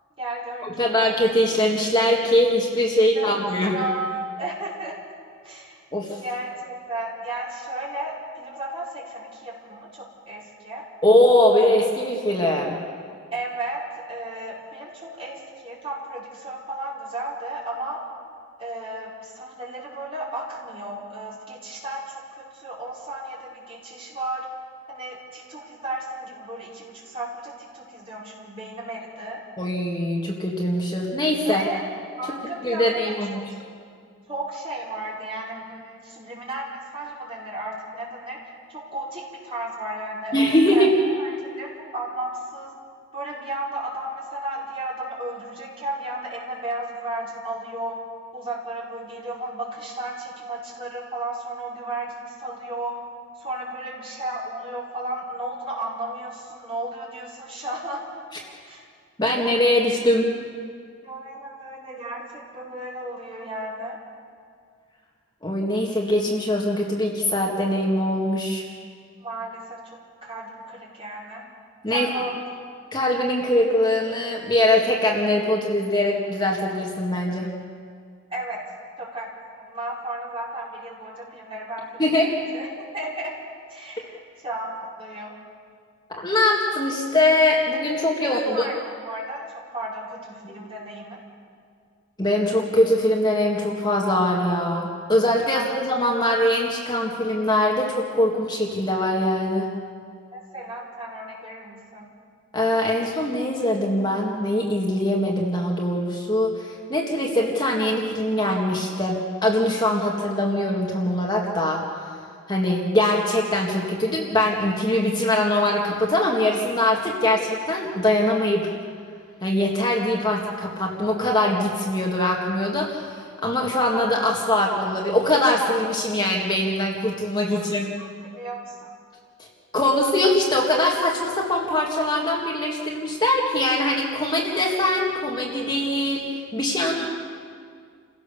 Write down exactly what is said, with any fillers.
O Gerçekten kadar kötü işlemişler ki hiçbir şey Çok kalmıyor. zor. Of. Gerçekten. Yani, şöyle, film zaten seksen iki yapımı, çok eski. O! Bir de eski bir film. Evet, eee, film çok eski, tam prodüksiyon falan güzeldi ama, eee, sahneleri böyle akmıyor. Eee, geçişler çok kötü, on saniyede bir geçiş var. Hani, TikTok izlersin gibi böyle iki buçuk saat boyunca TikTok izliyormuşum gibi beynim eridi. Oy, çok kötüymüş o. Neyse, Ve çok arka kötü bir planda da deneyim çok olmuş. çok şey vardı yani, ımm, subliminal mesaj mı denir artık ne denir? Çok gotik bir tarz var yani. O kıyafet tercihleri çok anlamsız. Böyle bir anda adam mesela diğer adamı öldürecekken bir anda eline beyaz güvercin alıyor, uzaklara böyle geliyor falan, bakışlar, çekim açıları falan, sonra o güvercini salıyor. Sonra böyle bir şey oluyor falan, ne olduğunu anlamıyorsun, ne oluyor diyorsun şu an. Ben nereye düştüm? Aynen öyle, gerçekten öyle oluyor yani. Oy neyse geçmiş olsun kötü bir iki saat deneyim olmuş. Maalesef çok kalbim kırık yani. Sen ne Ne yaptın? kalbinin kırıklığını bir ara tekrar Harry Potter izleyerek düzeltebilirsin bence. Evet, çok haklısın. Bundan sonra zaten bir yıl boyunca filmleri ben seçeceğim için. Şu an mutluyum. Ne yaptım işte? Bugün çok Senin var yoğundum. mı bu arada? Çok pardon, kötü film deneyimi. Benim çok kötü film deneyim çok fazla var ya. Özellikle son Hangisi? zamanlarda yeni çıkan filmlerde çok korkunç şekilde var yani. Mesela bir tane örnek verir misin? Ee, en son ne izledim ben? Neyi izleyemedim daha doğrusu. Netflix'te bir tane yeni film gelmişti. Adını şu an hatırlamıyorum tam olarak da. Hani gerçekten çok kötüydü. Ben filmi bitirmeden normalde kapatamam. Yarısında artık gerçekten dayanamayıp yani yeter deyip artık kapattım. O kadar gitmiyordu ve akmıyordu. Ama şu anda da asla aklımda değil. O kadar silmişim yani beynimden kurtulmak için. Konusunu hatırlıyor musun? Konusu yok işte o kadar saçma sapan parçalardan birleştirmişler ki yani hani komedi desen komedi değil bir şey an-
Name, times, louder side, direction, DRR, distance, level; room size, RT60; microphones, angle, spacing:
voice 1, 0.2-1.0 3.1-3.5 3.7-4.9 5.4-5.8 6.1-10.8 13.3-18.0 18.6-24.5 24.9-29.4 31.4-31.8 32.2-33.4 34.3-38.4 38.7-41.3 41.6-42.7 43.1-48.0 48.3-53.0 53.4-58.0 58.7-58.9 61.0-64.0 69.2-71.4 71.9-72.3 78.3-78.7 79.0-79.3 79.6-83.3 83.7-85.3 88.2-88.8 89.0-89.4 89.7-91.2 95.5-95.8 100.3-102.1 127.5-127.7 128.0-128.1 128.3-128.9, right 1 dB, 30° right, -5 dB, 5.4 m, -34 dB
voice 2, 0.8-3.8 5.9-6.2 11.0-12.8 29.6-31.6 32.6-33.4 40.3-40.9 59.2-60.3 65.4-68.6 71.8-72.1 72.9-77.5 82.0-82.3 86.1-88.7 90.4-90.7 92.2-99.7 102.5-111.8 112.5-118.7 119.4-123.1 123.4-127.9 129.7-137.1, left 1 dB, 20° left, -1 dB, 1.9 m, -22 dB
29.0 x 16.5 x 7.0 m, 2.1 s
head